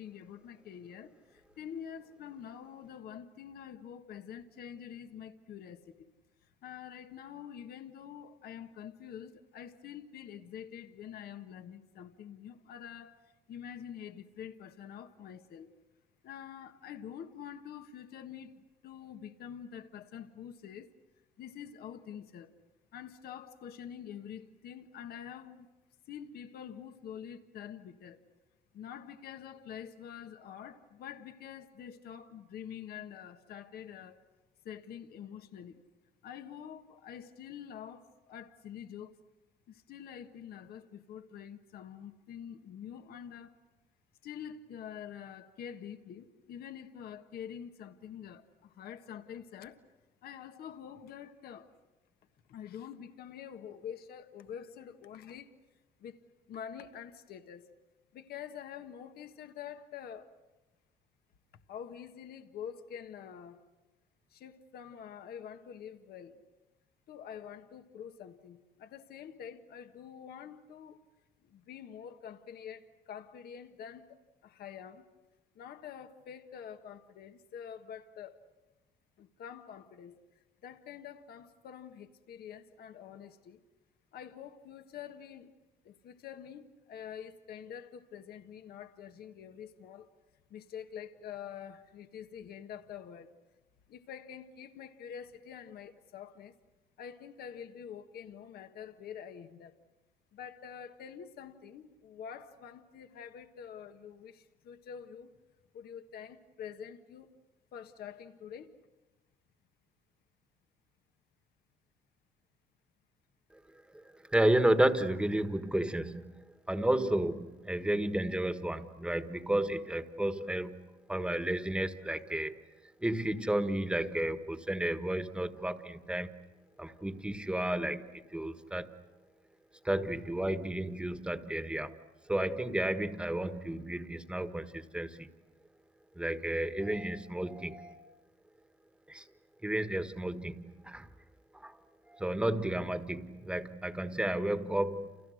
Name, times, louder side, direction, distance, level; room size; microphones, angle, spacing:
voice 1, 0.0-6.1 6.4-15.7 16.2-20.9 21.4-22.5 22.9-25.7 26.1-28.2 28.7-34.2 34.6-35.8 36.2-39.2 39.7-43.6 44.2-49.8 50.2-51.8 52.5-55.5 56.0-56.2 56.5-57.7 58.1-60.3 61.7-63.7 64.3-66.4 67.1-71.0 71.4-75.0 75.5-78.4 79.2-80.2 80.6-83.6 84.1-85.5 85.8-90.1 90.5-93.3 93.9-96.5 97.0-99.7 100.3-105.3 105.7-107.3 107.7-108.8, left 8 dB, 65° left, 1.6 m, -46 dB
voice 2, 113.9-126.4 126.8-128.9 129.8-131.9 132.3-135.3 136.1-138.1 139.1-139.3 139.6-141.1 141.5-141.8 142.1-145.2, right 1 dB, 5° right, 1.5 m, -32 dB
29.5 x 29.0 x 6.4 m
cardioid pair, 110°, 17 cm